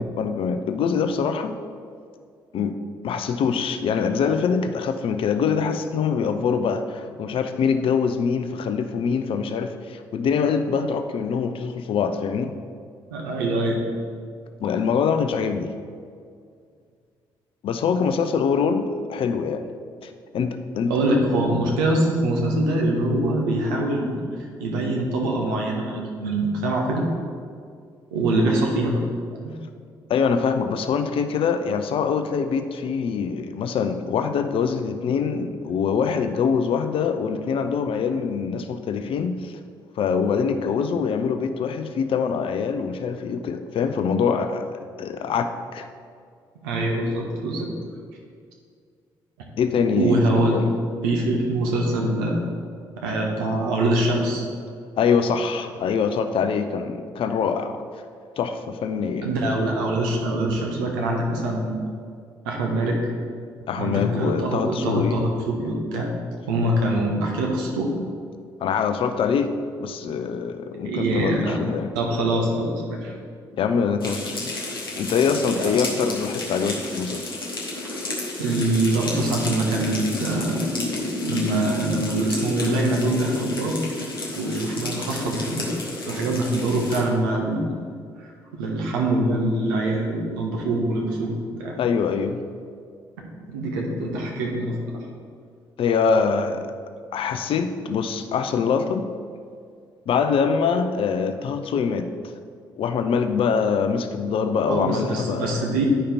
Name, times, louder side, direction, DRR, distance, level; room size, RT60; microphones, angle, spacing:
voice 1, 0.2-1.5 2.5-12.5 14.6-15.7 17.6-19.7 20.0-20.9 30.1-39.6 40.0-45.9 49.6-50.7 55.0-57.8 58.4-59.3 63.7-65.2 68.6-71.9 73.5-74.5 75.0-77.4 91.8-92.4 95.8-96.8 97.1-99.1 100.1-102.1 102.8-105.6, left 6 dB, 50° left, 8 dB, 0.6 m, -24 dB
voice 2, 13.1-13.8 20.9-24.2 24.6-27.1 28.1-29.0 29.3-29.5 46.6-47.7 49.4-49.5 50.0-50.6 51.0-52.4 53.0-54.5 59.2-61.8 62.4-63.0 63.8-66.1 66.5-67.9 70.8-71.6 71.9-73.1 75.5-75.7 78.4-80.6 81.2-83.8 84.4-85.7 86.1-87.6 88.2-91.8 93.2-95.0 104.7-105.8, right 1 dB, 75° right, -1 dB, 1.2 m, -24 dB
sound 1, 74.0-87.0, left 2 dB, 85° left, 0.9 m, -31 dB
10.0 x 5.0 x 4.4 m, 2.2 s
figure-of-eight pair, 40°, 11 cm